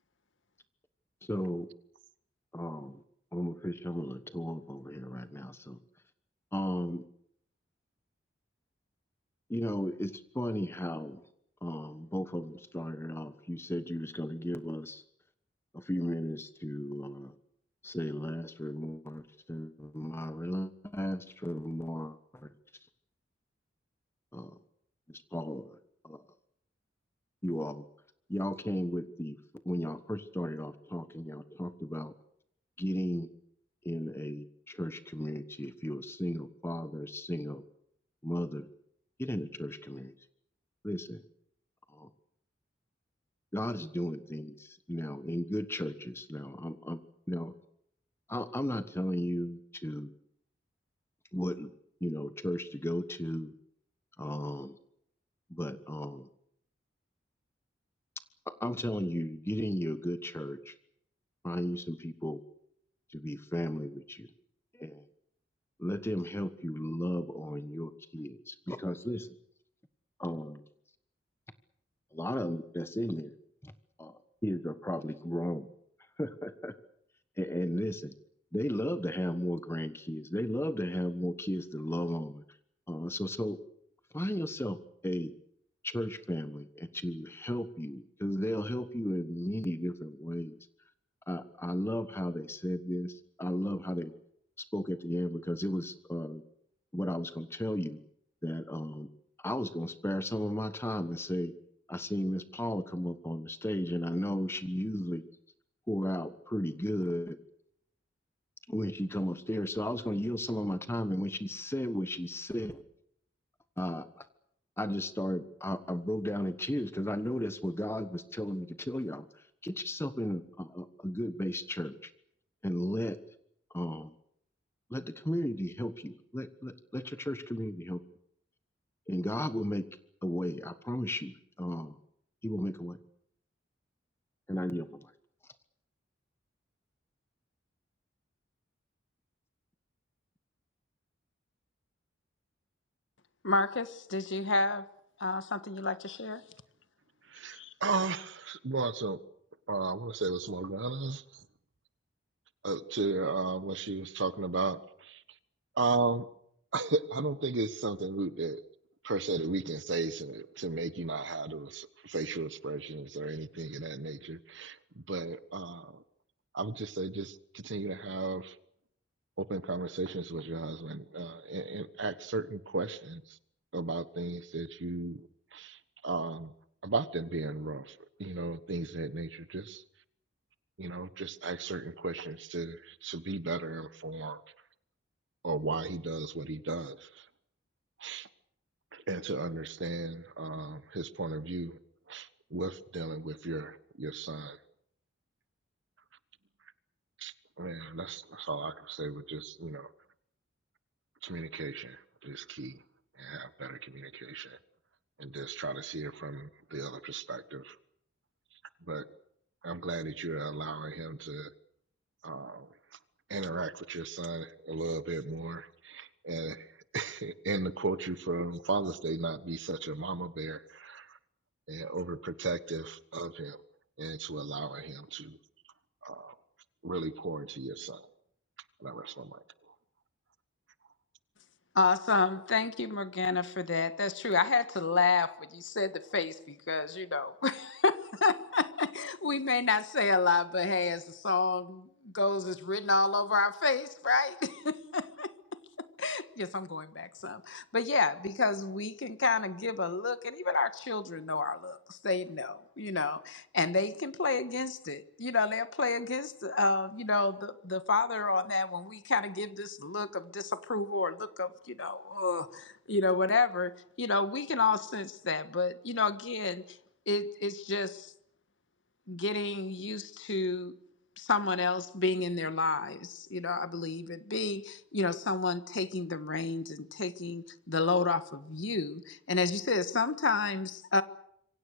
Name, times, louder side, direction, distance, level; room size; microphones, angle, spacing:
voice 1, 1.2-1.7 2.5-3.0 3.3-5.8 6.5-7.0 9.5-11.2 11.6-15.0 15.7-17.3 17.8-22.5 24.3-24.6 25.1-25.8 26.0-26.2 27.4-27.9 28.3-29.4 29.6-32.1 32.8-33.3 33.8-37.6 38.2-38.7 39.2-40.1 40.8-41.2 41.9-42.1 43.5-47.0 47.3-47.5 48.3-50.1 51.3-51.7 52.0-53.5 54.2-54.8 55.5-56.3 58.5-60.7 61.4-62.4 63.1-64.3 64.7-65.0 65.8-69.4 70.2-70.6 72.1-73.3 73.6-73.7 74.0-75.7 76.2-76.7 77.4-78.1 78.5-82.4 82.9-83.6 84.1-85.3 85.8-90.6 91.3-94.1 94.7-96.4 96.9-98.0 98.4-99.1 99.4-101.5 101.9-105.2 105.9-107.4 108.7-112.8 113.8-114.3 114.8-119.3 119.6-122.1 122.6-123.2 123.7-124.1 124.9-128.0 129.1-129.8 130.2-132.0 132.4-133.0 134.5-135.1, equal, 15° left, 1.3 m, -35 dB
voice 2, 143.4-144.8 145.2-146.4 147.6-147.7 231.7-245.3 246.0-266.6 267.1-268.1 269.1-270.7 271.2-281.0, left 3 dB, 80° left, 1.5 m, -30 dB
voice 3, 147.3-149.2 149.7-151.4 152.6-155.2 155.7-156.3 156.7-158.6 159.0-166.0 166.5-168.6 169.4-173.4 173.7-176.5 176.8-179.8 180.8-184.4 185.4-187.3 188.0-188.3 188.9-191.8 192.1-194.6 197.2-199.9 201.2-202.8 203.2-204.6 205.2-207.8 208.9-209.1 209.6-211.5 212.2-212.7 213.3-216.7 216.9-221.2 221.7-223.6 224.0-225.4 226.0-226.3 226.8-228.1 228.8-229.7, right 3 dB, 75° right, 1.2 m, -35 dB
27.0 x 24.0 x 6.7 m
head